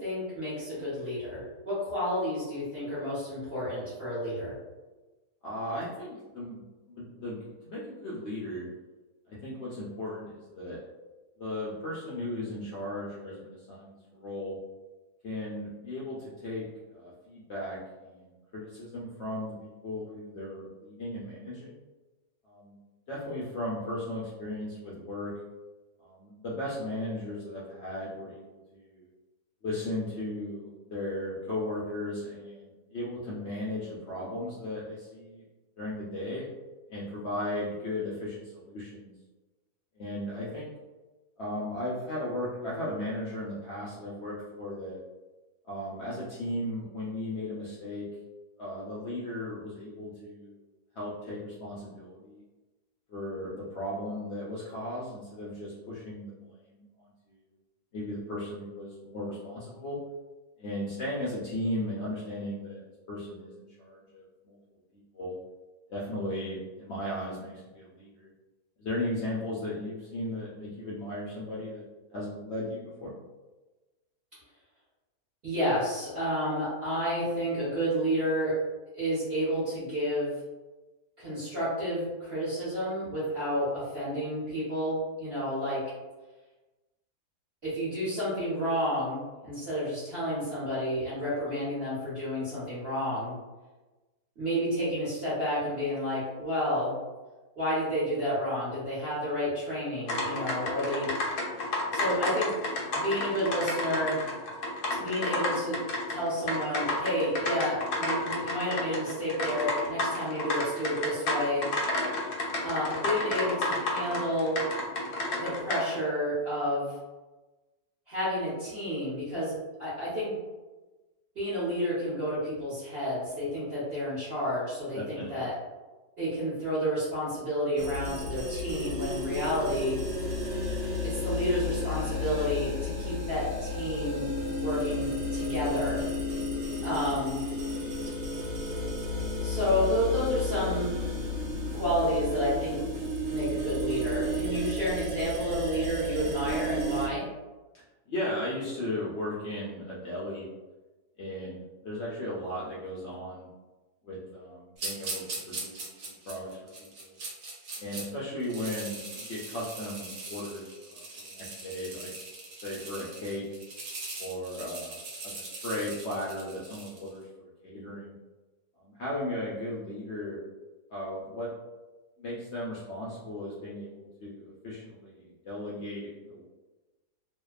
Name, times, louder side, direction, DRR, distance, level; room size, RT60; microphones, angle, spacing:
voice 1, 0.0-4.5 75.4-78.6 78.9-80.3 81.2-85.8 87.6-93.3 94.4-96.9 97.6-101.1 101.9-102.5 102.9-104.2 105.0-105.8 106.1-111.6 112.6-114.6 115.4-116.9 118.1-119.5 119.8-120.4 121.3-125.6 126.2-130.0 131.0-134.3 134.5-136.0 136.8-137.4 139.4-140.9 141.7-142.8 143.3-147.3, equal, 45° right, -12 dB, 1.1 m, -30 dB
voice 2, 5.4-8.7 9.3-10.8 11.4-14.6 15.2-21.8 22.4-22.8 23.1-25.3 26.0-29.1 29.6-35.4 35.8-36.5 36.9-39.1 40.0-40.7 41.4-45.0 45.6-48.1 48.6-50.6 51.0-52.4 53.1-57.1 57.9-60.0 60.6-62.8 63.1-64.6 64.9-65.3 65.9-68.3 68.8-71.8 72.1-73.1 124.9-125.4 148.1-150.5 151.2-153.5 154.0-157.2 157.8-162.1 162.6-163.5 164.1-165.0 165.3-168.1 168.8-170.4 170.9-171.5 172.2-176.4, left 1 dB, 70° left, -7 dB, 0.6 m, -36 dB
Drainpipe Water Drops, 100.1-116.0, left 2 dB, 85° left, 1.1 m, -32 dB
sound 1, 127.8-147.1, left 2 dB, 65° right, 0.7 m, -33 dB
sound 2, 154.8-158.0 158.4-167.1, right 2 dB, 85° right, 1.3 m, -40 dB
2.7 x 2.2 x 2.3 m, 1.2 s
omnidirectional pair, 1.6 m